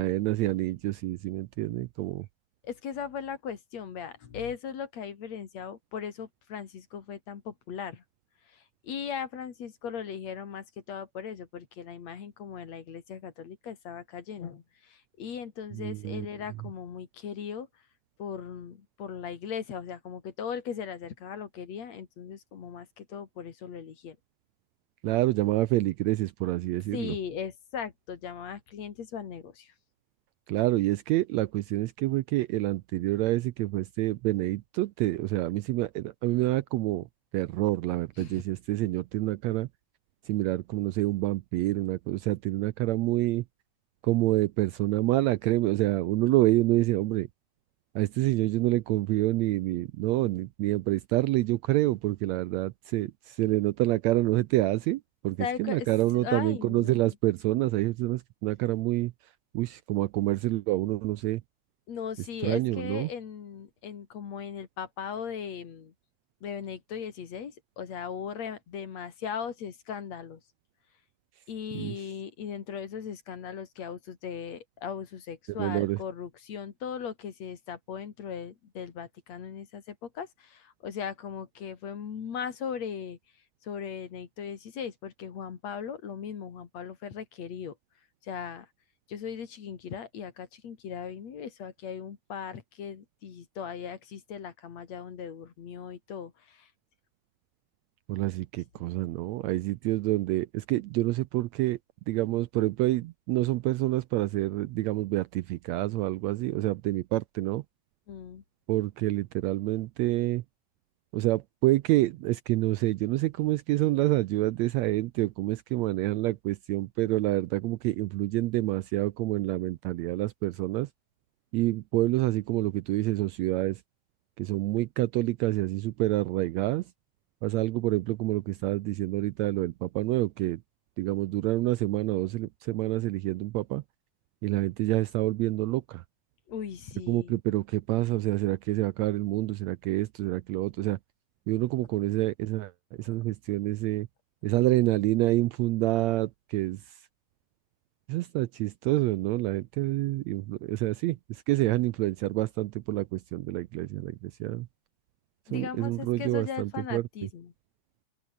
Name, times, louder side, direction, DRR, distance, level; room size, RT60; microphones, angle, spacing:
voice 1, 0.0-2.3 15.7-16.3 25.0-27.2 30.5-37.1 37.3-39.7 40.3-43.4 44.0-47.3 47.9-59.1 59.5-61.4 62.4-63.1 71.7-71.9 75.6-76.0 98.1-101.8 102.1-107.6 108.7-110.4 111.1-120.9 121.5-123.8 124.4-126.8 127.4-130.6 131.0-133.8 134.4-136.0 137.1-141.0 141.5-142.7 143.0-144.1 144.4-147.0 148.1-154.7 155.5-157.0, right 17 dB, 80° right, 1.6 m, -27 dB
voice 2, 2.6-8.0 8.5-17.7 18.2-24.2 26.9-29.7 38.2-38.4 55.4-55.9 56.1-57.2 61.9-65.9 66.4-70.4 71.5-83.2 83.6-87.8 88.2-88.7 89.1-96.7 108.1-108.4 136.5-137.3 155.5-157.5, left 7 dB, 55° left, 3.3 m, -38 dB
open air
omnidirectional pair, 3.7 m